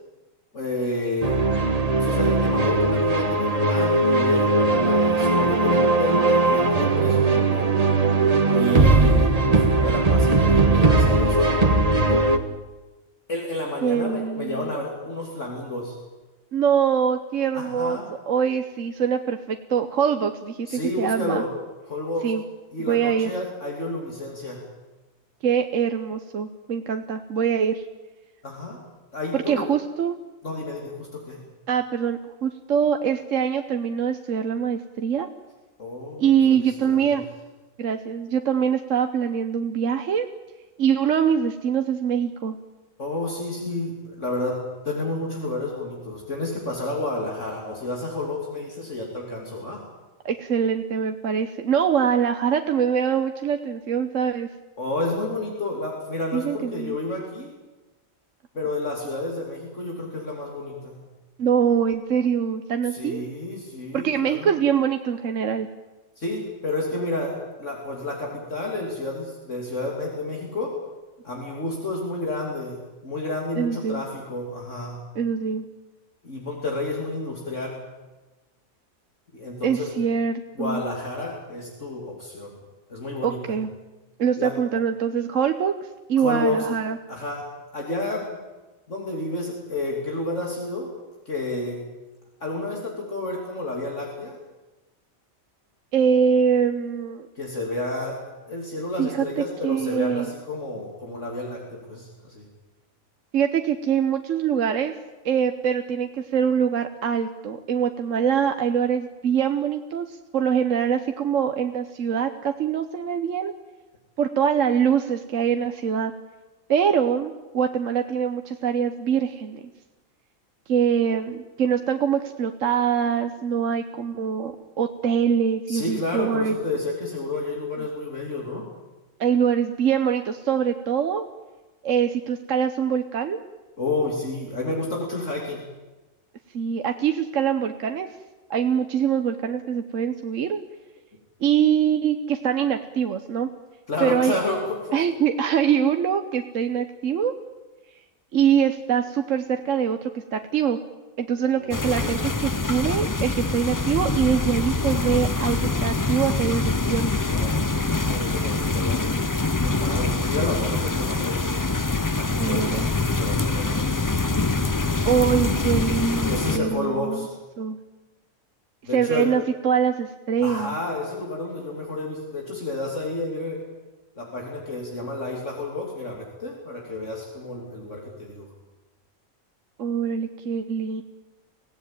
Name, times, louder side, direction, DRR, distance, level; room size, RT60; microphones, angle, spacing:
voice 1, 0.5-1.4 2.0-7.7 8.5-12.2 13.3-16.0 17.5-18.0 20.7-21.5 21.8-22.3 22.7-24.6 28.4-28.8 29.1-29.7 30.4-31.4 35.8-37.2 43.0-49.9 54.8-57.5 58.5-61.0 62.9-64.5 66.2-70.8 71.2-75.0 76.2-77.8 79.3-79.9 80.5-82.6 82.9-83.5 84.4-84.5 86.2-86.7 87.1-87.5 87.7-88.4 88.9-90.9 91.2-91.8 92.4-94.4 97.4-102.5 125.7-128.6 133.8-135.6 143.9-145.0 151.4-152.2 156.6-156.7 157.3-159.0 159.6-161.5 162.1-162.7 163.2-163.8 166.3-167.3 168.9-169.3 170.4-173.6 174.1-178.5, left 2 dB, 60° left, -1 dB, 3.3 m, -30 dB
sound 1, 1.2-12.4, right 2 dB, 30° right, 1.5 m, -19 dB
voice 2, 13.8-14.7 16.5-18.0 18.3-21.4 22.2-22.4 22.9-23.3 25.4-27.8 29.3-30.2 31.7-35.3 36.2-37.3 37.8-40.3 40.8-42.6 50.2-54.5 56.3-57.0 61.4-63.2 63.9-65.7 73.6-74.0 75.2-75.6 79.6-80.8 83.2-83.7 84.2-85.7 86.1-87.0 95.9-97.3 99.0-99.2 99.6-100.3 103.3-104.9 105.2-113.5 114.2-116.1 116.7-119.6 120.7-126.6 129.2-131.2 131.8-133.4 136.5-138.1 138.5-140.6 141.4-143.5 144.0-144.4 144.9-147.3 148.3-150.8 151.2-157.1 162.4-162.9 165.0-167.3 167.6-167.8 168.9-170.8 179.8-181.0, right 8 dB, 65° right, 7 dB, 1.3 m, -23 dB
sound 2, 151.7-166.6, left 3 dB, 20° left, 0.6 m, -24 dB
24.0 x 17.0 x 8.9 m, 1.1 s
omnidirectional pair, 1.4 m